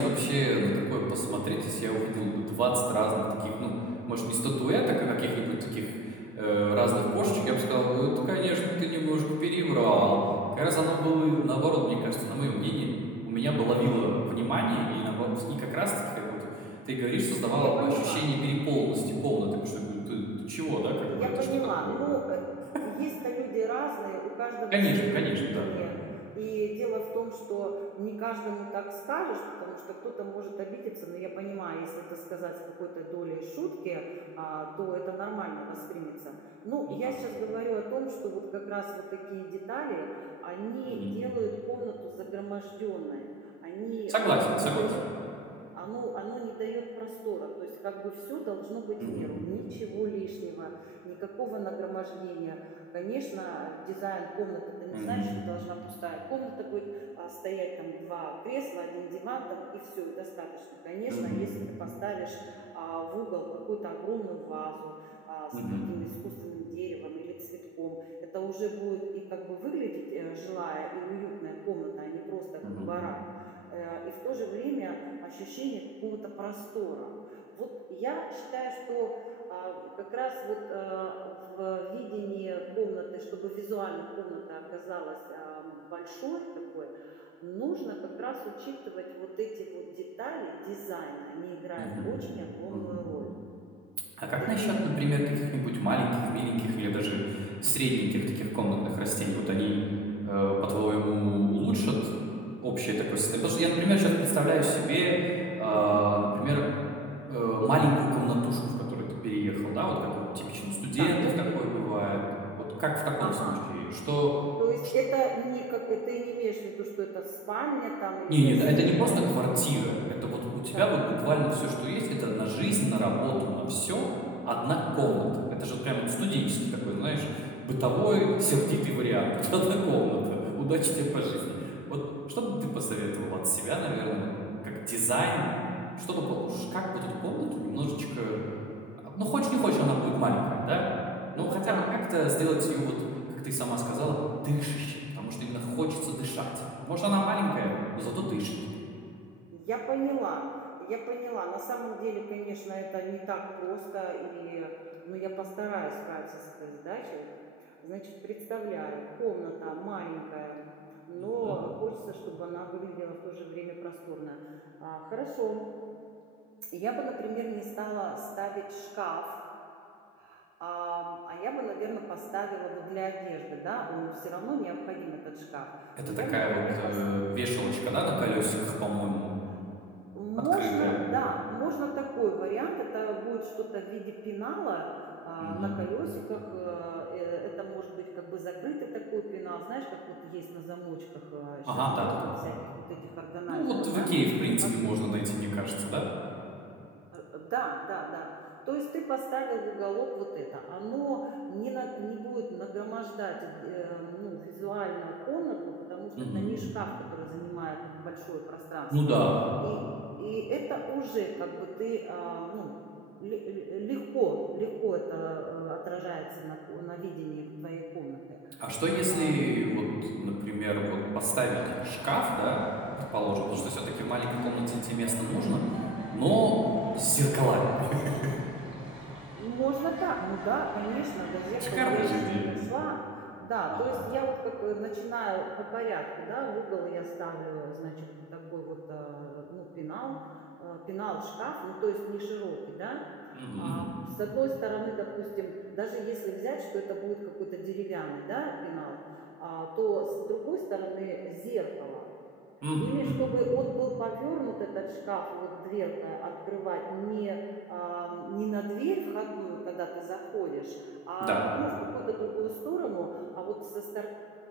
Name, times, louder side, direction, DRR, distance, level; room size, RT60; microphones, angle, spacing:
voice 1, 0.0-3.7 4.1-10.2 10.6-12.9 13.2-16.4 16.9-21.3 21.8-22.0 24.7-25.7 40.8-41.1 44.1-44.8 49.0-49.3 54.9-55.3 61.1-61.5 65.5-65.9 72.6-72.9 91.7-92.1 92.7-93.0 94.2-99.8 100.2-102.1 102.6-106.6 107.3-111.2 111.5-112.2 112.6-113.3 113.7-114.3 118.3-124.1 124.4-125.3 125.6-132.0 132.3-134.3 134.6-135.5 136.1-138.4 139.0-140.9 141.3-141.8 142.1-142.9 143.4-144.1 144.4-146.5 146.9-147.7 147.9-148.5 161.1-161.5 176.3-179.3 180.6-180.9 185.4-185.7 191.7-192.3 193.5-196.0 206.2-206.5 208.9-209.4 218.6-222.6 223.1-225.6 226.1-226.5 226.9-228.3 231.6-232.5 233.7-233.8 243.3-243.9 252.6-253.2 261.2-261.4, right 1 dB, 60° right, -2 dB, 1.3 m, -28 dB
voice 2, 7.2-7.6 17.4-18.3 21.1-22.4 22.8-45.0 45.7-65.6 65.9-86.5 86.7-93.3 94.6-94.7 105.7-106.0 111.0-111.5 113.2-113.6 114.6-119.2 120.7-120.9 125.0-125.1 128.6-129.1 141.3-141.9 147.7-147.8 149.5-157.3 157.6-160.6 160.9-165.6 166.7-169.4 170.2-176.9 179.5-179.6 180.1-194.1 194.6-194.7 197.1-209.1 209.6-209.8 210.2-212.7 213.2-218.8 219.1-219.4 223.3-223.6 229.4-240.3 240.6-252.1 252.8-264.1, right 6 dB, 75° right, 3 dB, 0.4 m, -35 dB
sound 1, 221.3-231.8, right 1 dB, 35° right, 1.4 m, -45 dB
9.1 x 3.6 x 3.8 m, 2.8 s
cardioid pair, 110°, 17 cm